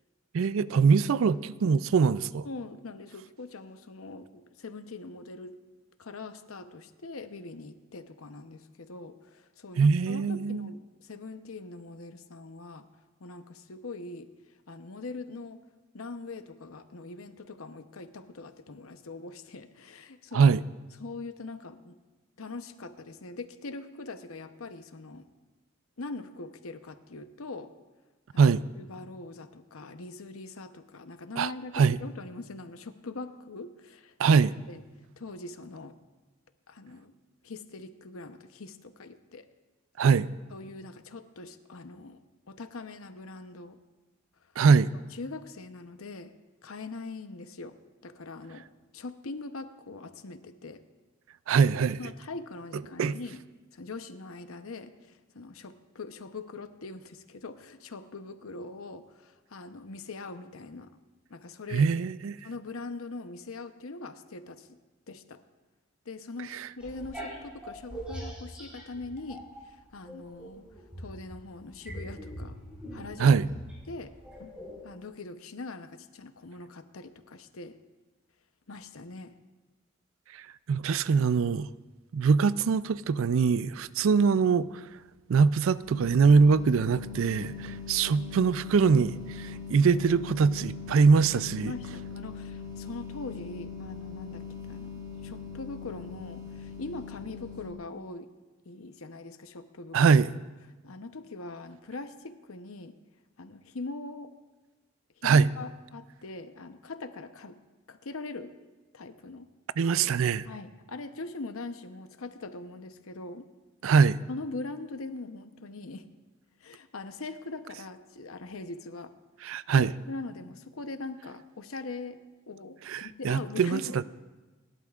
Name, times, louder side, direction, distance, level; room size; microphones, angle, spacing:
voice 1, 0.3-2.5 9.8-10.7 20.3-20.6 28.4-28.6 31.4-31.5 31.7-32.0 34.2-34.5 40.0-40.3 44.6-44.9 51.5-52.0 53.0-53.2 61.7-62.4 66.5-66.7 73.2-73.5 80.3-80.4 80.7-81.7 82.1-84.8 85.3-91.7 99.9-100.3 105.2-105.5 109.8-110.5 113.8-114.2 119.4-119.9 122.9-124.0, right 5 dB, 70° right, 0.4 m, -23 dB
voice 2, 2.4-5.6 6.0-12.8 13.2-14.3 14.7-15.6 15.9-20.5 21.0-22.0 22.4-25.3 26.0-27.7 28.8-34.3 34.7-34.8 35.2-35.9 36.7-37.1 37.4-39.5 40.5-42.2 42.5-43.8 45.1-46.3 46.6-47.8 48.0-48.7 48.9-50.8 52.0-53.4 53.7-60.9 61.3-61.9 62.4-64.8 65.1-65.4 66.1-70.7 71.0-72.6 72.9-73.3 73.9-74.1 74.4-74.5 74.8-77.8 78.7-79.3 87.6-87.8 91.6-94.4 94.7-98.3 98.7-100.2 100.8-102.9 103.4-104.3 105.2-107.6 107.9-108.5 108.9-109.5 110.4-113.5 114.3-116.1 116.6-119.1 119.4-122.2 122.5-124.0, left 3 dB, 85° left, 0.8 m, -42 dB
sound 1, 66.8-69.7 70.0-74.8, right 1 dB, 5° right, 5.2 m, -42 dB
sound 2, 85.8-97.7, left 5 dB, 20° right, 3.3 m, -41 dB
29.0 x 12.0 x 2.4 m
head